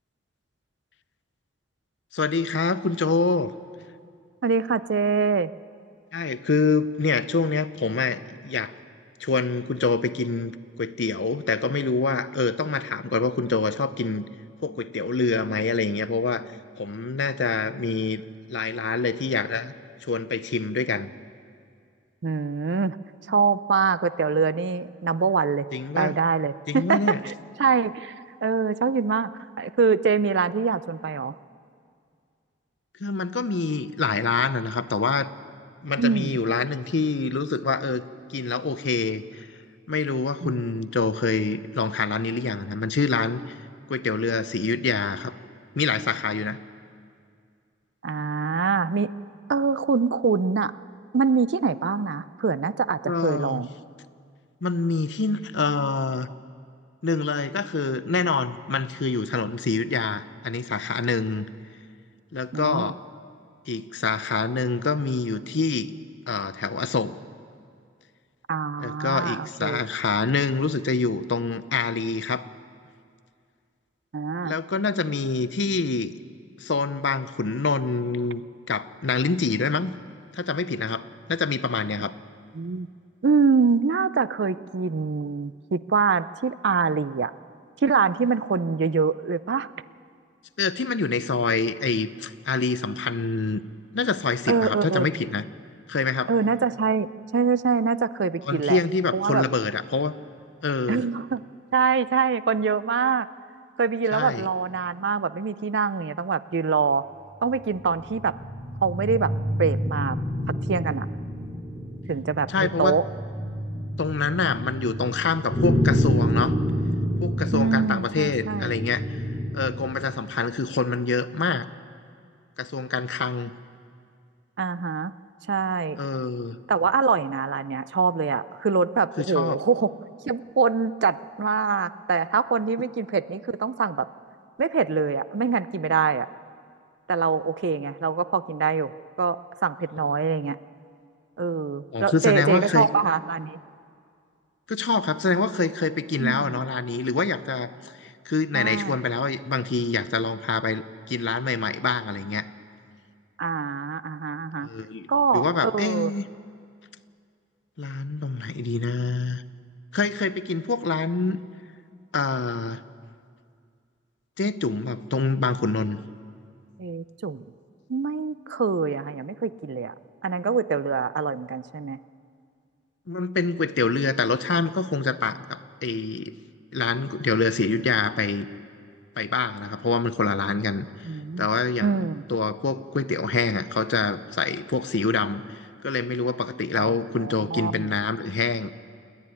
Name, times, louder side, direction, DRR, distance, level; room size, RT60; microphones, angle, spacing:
voice 1, 2.1-3.5 6.1-8.7 9.2-14.3 14.6-16.5 16.8-18.2 18.5-19.7 20.0-21.1 25.7-26.1 26.7-27.2 33.0-35.3 35.8-38.0 38.3-39.5 39.9-43.6 43.9-45.4 45.8-46.6 53.1-53.6 54.6-56.3 57.0-61.5 62.3-63.0 63.7-65.9 66.3-67.2 68.8-72.5 74.4-76.1 76.6-78.4 78.7-79.9 80.3-82.1 90.6-93.6 93.9-95.4 95.9-96.3 98.5-100.1 100.6-101.0 104.1-104.5 112.5-113.0 114.0-116.6 117.2-119.0 119.5-121.7 122.6-123.5 126.0-126.6 129.2-129.6 141.9-142.9 144.7-147.7 148.0-152.4 154.6-155.1 155.3-156.2 157.8-159.4 159.9-161.4 162.1-162.8 164.4-166.0 173.1-176.3 176.7-178.5 179.2-180.9 181.4-188.7, left 4 dB, 80° left, 14 dB, 0.7 m, -26 dB
voice 2, 4.4-5.5 22.2-23.0 23.3-25.7 26.0-27.3 27.6-28.1 28.4-29.3 29.6-31.3 36.0-36.4 40.4-40.7 48.0-49.1 49.5-50.7 51.1-53.7 62.5-62.9 68.5-69.8 74.1-74.5 82.5-82.9 83.2-87.3 87.8-89.7 94.5-95.1 96.3-97.1 97.3-98.8 99.1-99.4 100.9-101.4 101.7-103.3 103.8-107.0 107.4-108.3 108.8-109.3 109.6-110.2 110.7-111.1 112.1-113.0 117.5-118.7 124.6-125.1 125.5-126.0 126.7-129.9 130.3-134.1 134.6-136.3 137.1-138.9 139.2-140.6 141.4-143.6 146.2-146.6 148.5-149.0 153.4-154.7 155.1-156.1 166.8-167.4 167.9-169.9 170.2-172.0 181.0-181.5 181.8-182.2 186.7-187.9, right 5 dB, 70° right, 17 dB, 0.5 m, -24 dB
sound 1, 107.4-120.1, equal, ahead, 3.9 m, -28 dB
28.5 x 9.7 x 9.7 m, 2.3 s
head